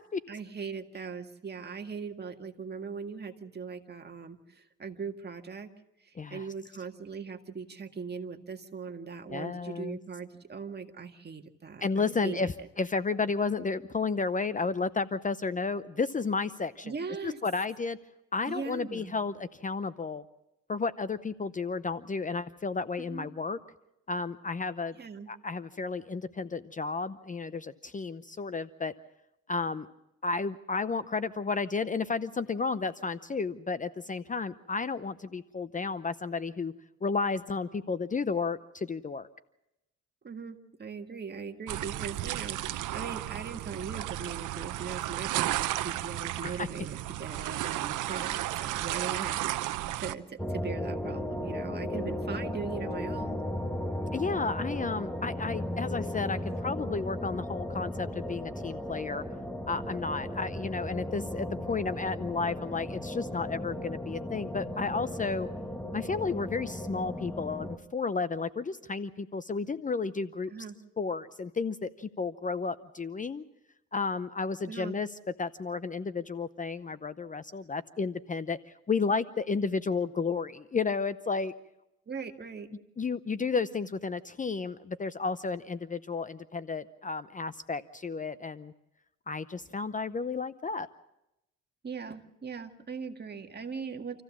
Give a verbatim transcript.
I hated those. Yeah, I hated well, like, remember when you had to do, like, a, um, a group project, and you would Yes. constantly have to be checking in with this one and that one, "Did you do your Yes. part? Did you" oh my g I hated that. And I listen, hated if it. if everybody wasn't there pulling their weight, I would let that professor know, "This is my section. This is what Yes. I did. I don't wanna be Yeah. held accountable for what other people do or don't do," and I feel that way in my Mhm. work. Um, I have a Yeah. I I have a fairly independent job, you know, there's a team sort of, but, um, I I want credit for what I did, and if I did something wrong, that's fine too, but at the same time, I don't want to be pulled down by somebody who relies on people that do the work to do the work. Mhm. I agree, I agree because, you know, I I didn't tell you to put me in a group, and that's my job is to keep you guys motivated to get it all done too. So I didn't have to to to to bear that problem, you know? I could have been fine doing it on my own. Yeah, I, um, I I as I said, I could probably work on the whole concept of being a team player. Uh, I'm not. I you know, and at this at the point I'm at in life, I'm like, it's just not ever gonna be a thing, but I also my family were very small people, I'm four eleven, like, we're just tiny people, so we didn't really do group Uh-huh. sports and things that people grow up doing. Um, I was a Uh-huh. gymnast, but that's more of an individual thing. My brother wrestled, that's independent. We like the individual glory, you know, it's like Right, right. y you you do those things within a team, but there's also an individual independent, um, aspect to it, and I just found I really like that. Yeah, yeah, I agree. I mean, with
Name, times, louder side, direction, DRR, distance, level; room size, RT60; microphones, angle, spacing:
voice 1, 0.3-5.7 6.0-12.5 16.8-17.4 18.5-19.1 23.0-23.3 25.0-25.3 40.2-53.4 56.5-56.6 70.5-70.8 74.7-75.0 82.1-82.7 91.8-94.2, right 5 dB, 35° right, 5 dB, 1.8 m, -40 dB
voice 2, 6.2-6.5 9.3-10.0 11.8-16.9 17.2-18.0 18.3-20.2 20.7-23.6 24.1-25.0 25.3-28.9 29.5-29.9 30.2-36.7 37.0-39.3 46.4-46.7 54.1-59.2 59.7-65.5 65.9-70.5 71.0-73.5 73.9-75.1 75.4-78.6 78.9-81.5 83.0-88.7 89.3-90.9, left 4 dB, 25° left, 14 dB, 0.7 m, -32 dB
sound 1, 41.7-50.1, right 15 dB, 85° right, 0.8 m, -33 dB
sound 2, 50.4-67.8, left 1 dB, 5° left, 1.8 m, -36 dB
27.0 x 15.0 x 7.3 m, 0.90 s
cardioid pair, 90°, 30 cm